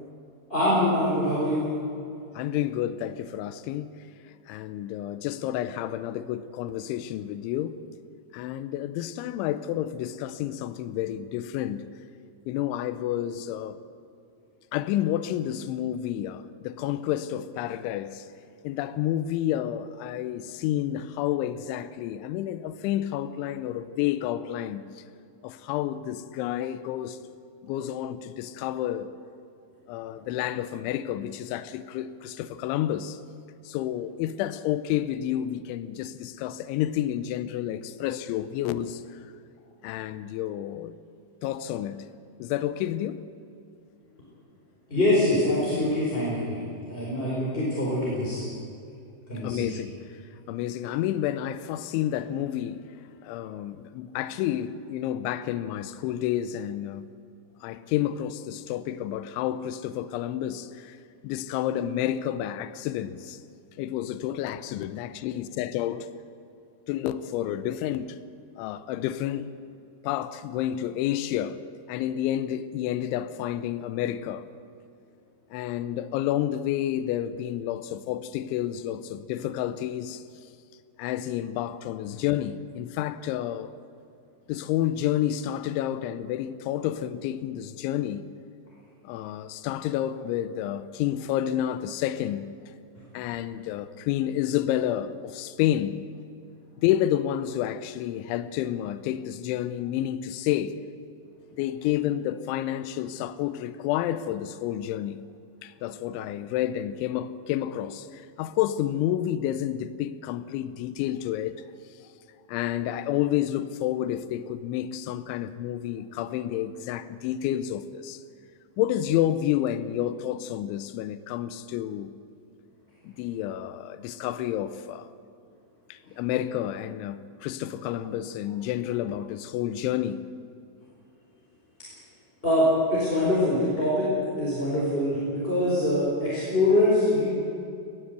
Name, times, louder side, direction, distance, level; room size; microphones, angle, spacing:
voice 1, 0.5-1.6 44.9-46.6 46.9-48.4 49.3-49.6 132.4-134.1 134.4-137.3, left 1 dB, 10° left, 4.4 m, -24 dB
voice 2, 2.3-3.9 4.5-7.8 8.3-11.9 12.5-13.8 14.7-18.3 18.6-24.8 25.4-27.2 27.6-29.1 29.9-33.2 33.7-39.0 39.8-41.0 41.4-42.0 42.4-43.2 49.4-49.9 50.5-52.8 53.2-57.1 57.6-61.0 61.2-63.4 63.8-66.1 66.9-68.2 68.6-69.5 70.0-71.6 71.9-74.5 75.5-80.2 81.0-83.7 84.5-88.2 89.0-92.5 93.1-96.0 96.8-100.8 101.6-105.2 105.6-111.6 112.5-118.2 118.8-122.1 123.0-125.1 125.9-130.2, left 12 dB, 80° left, 3.0 m, -30 dB
21.0 x 16.0 x 8.2 m
omnidirectional pair, 5.6 m